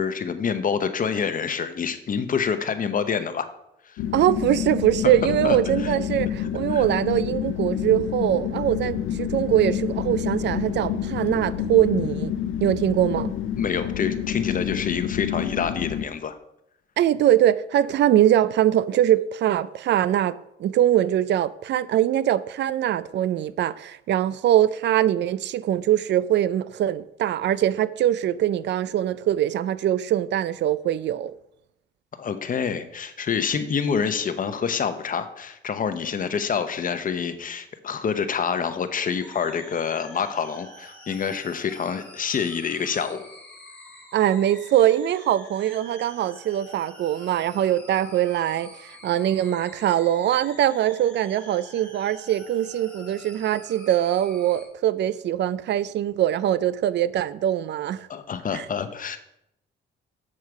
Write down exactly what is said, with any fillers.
是这个面包的专业人士，你您不是开面包店的吧？哦，不是不是，因为我真的是，因为我来到英国之后啊，我在其实中国也是个哦，我想起来，它叫帕纳托尼，你有听过吗？没有，这听起来就是一个非常意大利的名字。哎，对对，它它名字叫潘托，就是帕帕纳，中文就叫潘呃，应该叫潘纳托尼吧。然后它里面气孔就是会很大，而且它就是跟你刚刚说的特别像，它只有圣诞的时候会有。OK，所以英英国人喜欢喝下午茶，正好你现在这下午时间，所以喝着茶，然后吃一块这个马卡龙，应该是非常惬意的一个下午。哎，没错，因为好朋友他刚好去了法国嘛，然后有带回来呃那个马卡龙啊，他带回来的时候感觉好幸福，而且更幸福的是他记得我特别喜欢开心果，然后我就特别感动嘛。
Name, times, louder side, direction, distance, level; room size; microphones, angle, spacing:
voice 1, 0.0-3.5 3.9-4.0 5.0-5.1 5.4-5.6 5.8-5.9 6.7-6.8 13.6-16.4 32.2-43.3 58.1-59.2, left 6 dB, 45° left, 0.8 m, -27 dB
sound 1, 4.0-16.0, left 10 dB, 85° left, 0.5 m, -28 dB
voice 2, 4.1-12.3 12.6-13.3 17.0-31.3 44.1-58.1 58.5-58.7, right 11 dB, 65° right, 0.4 m, -22 dB
sound 2, 39.2-54.7, left 1 dB, 5° left, 3.2 m, -46 dB
7.5 x 6.3 x 4.7 m
cardioid pair, 90°, 20 cm